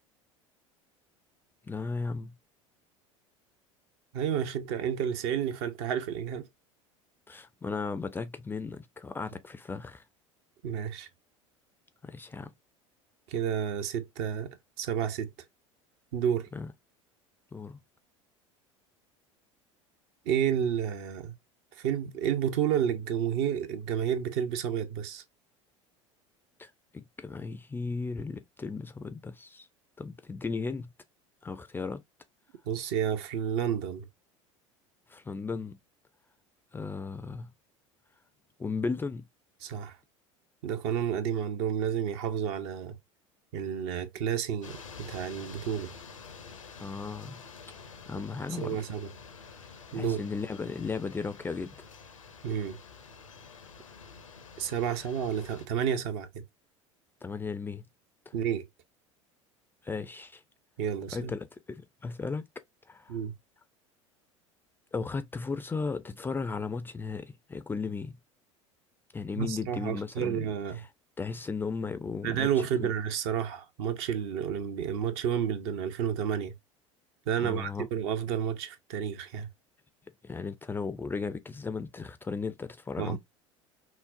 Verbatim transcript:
لا يا عم. ايوه، مش انت انت اللي سألني فانت عارف الاجابه. ما انا بتأكد منك، وقعتك في الفخ. ماشي. ماشي يا عم. كده ستة سبعة ستة. دوري. آه، دور. ايه ال في ال- ايه البطولة اللي الجماهير الجماهير بتلبس ابيض بس؟ الجماهير اللي بتلبس ابيض بس؟ طب تديني هنت او اختيارات. بص، هي في لندن. في لندن. آه... ويمبلدون. صح. ده قانون قديم عندهم، لازم يحافظوا على الكلاسي بتاع البطولة. اه، اهم حاجة سبعة برضه. سبعة. بحس دور. ان اللعبة اللعبة دي راقية جدا. مم. سبعة سبعة ولا ت- تمانية سبعة كده؟ تمانية لمين؟ ليك. ماشي. يلا انت سلام. اللي هت- اسألك. مم. لو خدت فرصة تتفرج على ماتش نهائي هيكون لمين؟ يعني مين ضد الصراحة مين اختار مثلا؟ آه، تحس ان هم هيبقوا نادال ماتش تقيل. وفيدرر الصراحة، ماتش الأولمبي ماتش ويمبلدون ألفين وتمانية ده أنا اه، بعتبره أفضل ماتش في التاريخ يعني. يعني انت لو رجع بيك الزمن تختار ان انت تتفرج اه. عليه.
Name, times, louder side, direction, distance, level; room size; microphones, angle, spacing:
voice 1, 1.7-2.3 7.3-10.0 12.0-12.5 16.5-16.7 17.5-17.8 26.6-29.7 30.0-30.9 31.4-32.0 35.1-35.8 36.7-37.5 38.6-39.2 46.8-47.4 48.1-48.8 49.5-51.8 57.2-57.8 58.3-58.4 59.8-60.4 61.1-62.5 62.9-63.2 64.9-68.2 69.1-70.5 70.7-70.9 71.2-72.5 72.8-72.9 77.4-77.9 80.2-83.2, left 4 dB, 15° left, 0.4 m, -36 dB
voice 2, 4.1-6.5 10.6-11.1 13.3-15.3 16.1-16.5 20.3-21.3 21.8-25.2 32.7-34.1 39.6-40.0 40.6-43.0 43.5-45.9 48.5-49.1 49.9-50.3 52.4-52.8 54.6-56.4 58.3-58.7 60.8-61.3 63.1-63.3 69.4-70.8 72.2-76.5 77.3-79.5 83.0-83.2, right 8 dB, 55° right, 0.7 m, -30 dB
sound 1, 44.6-55.7, left 5 dB, 80° left, 0.6 m, -48 dB
5.8 x 2.1 x 2.5 m
figure-of-eight pair, 70°, 16 cm